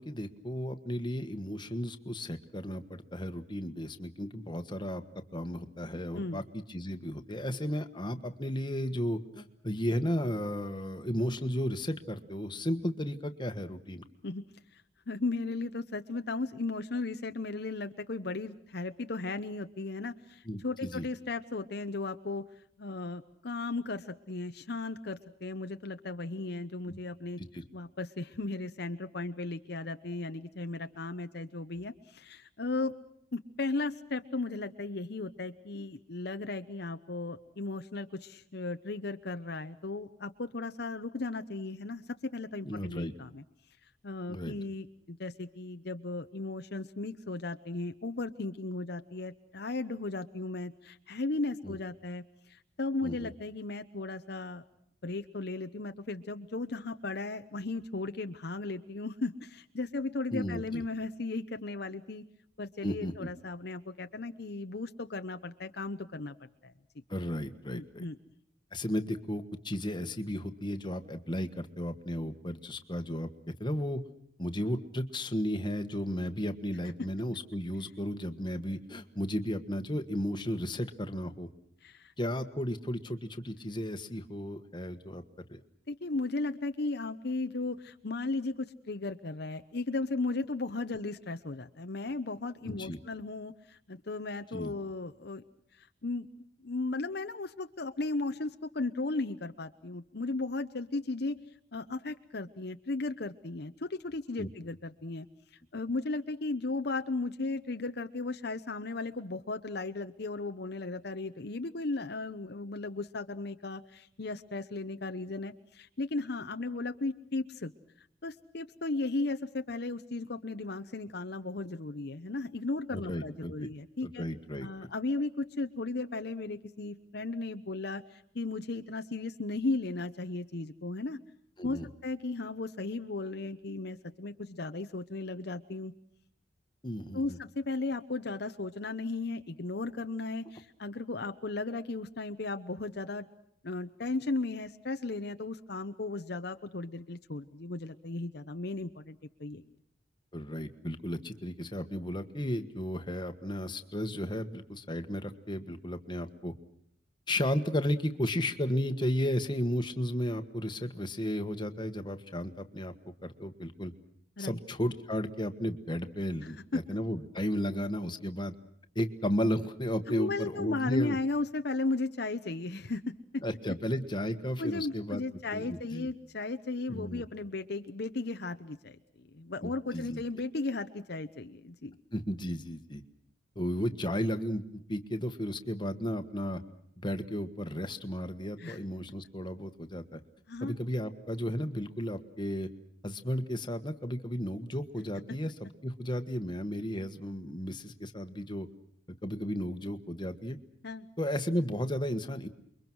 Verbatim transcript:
कि देखो अपने लिए इमोशंस को सेट करना पड़ता है रूटीन बेस में, क्योंकि बहुत सारा आपका काम होता है और हुँ, बाकी चीज़ें भी होती है। ऐसे में आप अपने लिए जो ये है ना इमोशनल जो रिसेट करते हो, सिंपल तरीका क्या है रूटीन का? हुँ, हुँ। मेरे लिए तो सच बताऊँ इमोशनल रीसेट मेरे लिए लगता है कोई बड़ी थेरेपी तो है नहीं होती है ना। जी जी। छोटे-छोटे स्टेप्स होते हैं जो आपको अ, काम कर सकते हैं, शांत कर सकते हैं। मुझे तो लगता है वही हैं जो मुझे अपने जी जी। वापस से मेरे सेंटर पॉइंट पे लेके आ जाते हैं यानी कि चाहे मेरा काम है, चाहे जो भी है। अ, पहला स्टेप तो मुझे लगता है यही होता है कि लग रहा है कि आपको इमोशनल कुछ अ, ट्रिगर कर रहा है, तो आपको थोड़ा-सा रुक जाना चाहिए, है ना? सबसे पहले तो इम्पोर्टेंट यही राइट। काम है। अ, राइट। कि जैसे कि जब इमोशंस मिक्स हो जाते हैं, ओवरथिंकिंग हो जाती है, टायर्ड हो जाती हूँ मैं, हैवीनेस हो जाता है, तब मुझे लगता है कि मैं थोड़ा-सा ब्रेक तो ले लेती हूँ। मैं तो फिर जब जो जहाँ पड़ा है वहीं छोड़ के भाग लेती हूँ। जैसे अभी थोड़ी देर पहले भी जी। मैं वैसे यही करने वाली थी, पर चलिए थोड़ा-सा अपने आप को कहते हैं ना कि बूस्ट तो करना पड़ता है, काम तो करना पड़ता है। जी। राइट राइट हुँ, राइट। हुँ, ऐसे में देखो कुछ चीज़ें ऐसी भी होती है जो आप अप्लाई करते हो अपने ऊपर, जिसका जो आप कहते हैं ना वो मुझे वो ट्रिक्स सुननी है जो मैं भी अपनी लाइफ में ना उसको यूज़ करूँ जब मैं भी मुझे भी अपना जो इमोशनल रिसेट करना हो। क्या थोड़ी थोड़ी छोटी छोटी चीज़ें ऐसी हो है जो आप कर रहे हो? देखिए, मुझे लगता है कि आपकी जो मान लीजिए कुछ ट्रिगर कर रहा है, एकदम से मुझे तो बहुत जल्दी स्ट्रेस हो जाता है। मैं बहुत जी इमोशनल हूँ, तो मैं तो जी। अ, उम, मतलब मैं ना उस वक़्त अपने इमोशंस को कंट्रोल नहीं कर पाती हूँ। मुझे बहुत जल्दी चीज़ें अ, अफ़ेक्ट करती हैं, ट्रिगर करती हैं, छोटी-छोटी चीज़ें हम्म, ट्रिगर करती हैं। अ, मुझे लगता है कि जो बात मुझे ट्रिगर करती है, वो शायद सामने वाले को बहुत लाइट लगती है और वो बोलने लग जाता है, "अरे! ये तो ये भी कोई ल अ, मतलब गुस्सा करने का या स्ट्रेस लेने का रीज़न है।" लेकिन हाँ, आपने बोला कोई टिप्स, तो टिप्स तो यही है सबसे पहले उस चीज़ को अपने दिमाग से निकालना बहुत ज़रूरी है, है ना? इग्नोर करना राइट बड़ा ज़रूरी है, ठीक राइट है? राइट राइट अ, राइट। अभी-अभी कुछ थोड़ी देर पहले मेरे किसी फ्रेंड ने बोला कि मुझे इतना सीरियस नहीं लेना चाहिए चीज़ को, है ना? हो हम्म, सकता है कि हाँ, वो सही बोल रहे हैं कि मैं सच में कुछ ज़्यादा ही सोचने लग जाती हूँ। हम्म, तो हम्म, सबसे पहले आपको ज़्यादा सोचना नहीं है, इग्नोर करना है। अगर को आपको लग रहा है कि उस टाइम पे आप बहुत ज़्यादा अ, टेंशन में हैं, स्ट्रेस ले रहे हैं, तो उस काम को, उस जगह को थोड़ी देर के लिए छोड़ दीजिए। मुझे लगता है यही ज़्यादा मेन इम्पोर्टेंट टिप तो यही है। राइट, बिल्कुल अच्छी तरीके से आपने बोला कि जो है अपना स्ट्रेस जो है बिल्कुल साइड में रख के बिल्कुल अपने आप को शांत करने की कोशिश करनी चाहिए। ऐसे इमोशंस में आपको रिसेट वैसे हो जाता है जब आप शांत अपने आप को करते हो बिल्कुल सब राइट। छोड़ छाड़ के अपने बेड पे ल- कहते हैं ना वो टाइम लगाना, उसके बाद एक कम्बल अपने अपने ऊपर कंबल तो ओढ़ बाद में ले। आएगा, उससे पहले मुझे चाय चाहिए। अच्छा, पहले चाय का फिर मुझे उसके बाद मुझे चाय जी। चाहिए चाय चाहिए, वो भी हम्म, अपने बेटे की बेटी के हाथ की चाय चाहिए। ब और कुछ जी नहीं जी चाहिए, जी। बेटी के हाथ की चाय चाहिए। जी। जी जी जी। तो वो चाय लग पी के तो फिर उसके बाद ना अपना बेड के ऊपर रेस्ट मार दिया तो इमोशंस थोड़ा बहुत हो जाता है। हाँ। कभी-कभी आपका जो है ना बिल्कुल आपके हस्बैंड के साथ ना कभी-कभी नोक-झोंक हो जाती है, सबकी हो जाती है। मैं मेरी हस्बैंड मिसेज़ के साथ भी जो कभी-कभी नोक-झोंक हो जाती है। हाँ। तो ऐसे में बहुत ज़्यादा इंसान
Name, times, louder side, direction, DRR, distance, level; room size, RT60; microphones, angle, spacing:
voice 1, 0.0-2.8 3.1-5.0 5.3-14.0 20.4-21.1 26.9-27.0 27.4-27.6 42.6-43.1 44.3-44.5 51.6-51.8 53.0-53.3 60.3-60.8 62.8-63.3 67.1-68.0 68.7-73.3 73.6-74.0 74.4-81.5 82.2-85.2 85.5-85.6 92.6-93.0 94.5-94.7 104.4-104.5 122.9-123.5 124.0-124.7 131.6-131.9 136.8-137.4 150.3-156.5 157.3-162.9 163.4-163.9 164.4-168.5 168.9-171.2 172.7-172.8 173.4-175.2 175.5-176.1 176.9-177.2 179.6-180.2 182.1-183.0 183.5-186.6 187.0-190.2 190.6-192.7 193.0-198.7 199.2-200.6 201.2-202.5, equal, 25° left, 8 dB, 1.5 m, -34 dB
voice 2, 15.1-22.4 22.8-27.4 27.7-32.9 33.3-43.4 44.0-52.2 52.5-54.6 55.0-62.2 62.6-66.3 66.6-66.7 67.7-68.2 76.8-76.9 81.8-82.1 85.9-95.4 95.8-96.3 96.6-101.4 101.7-105.3 105.7-117.7 118.2-124.3 124.6-131.2 131.6-135.9 137.1-143.3 143.6-149.7 164.4-164.6 166.4-166.8 170.1-173.4 174.6-179.0 179.3-182.0 188.6-188.8 190.5-190.8 200.8-201.1, left 3 dB, 55° left, 8 dB, 0.9 m, -36 dB
29.0 x 23.0 x 6.2 m, 0.72 s
head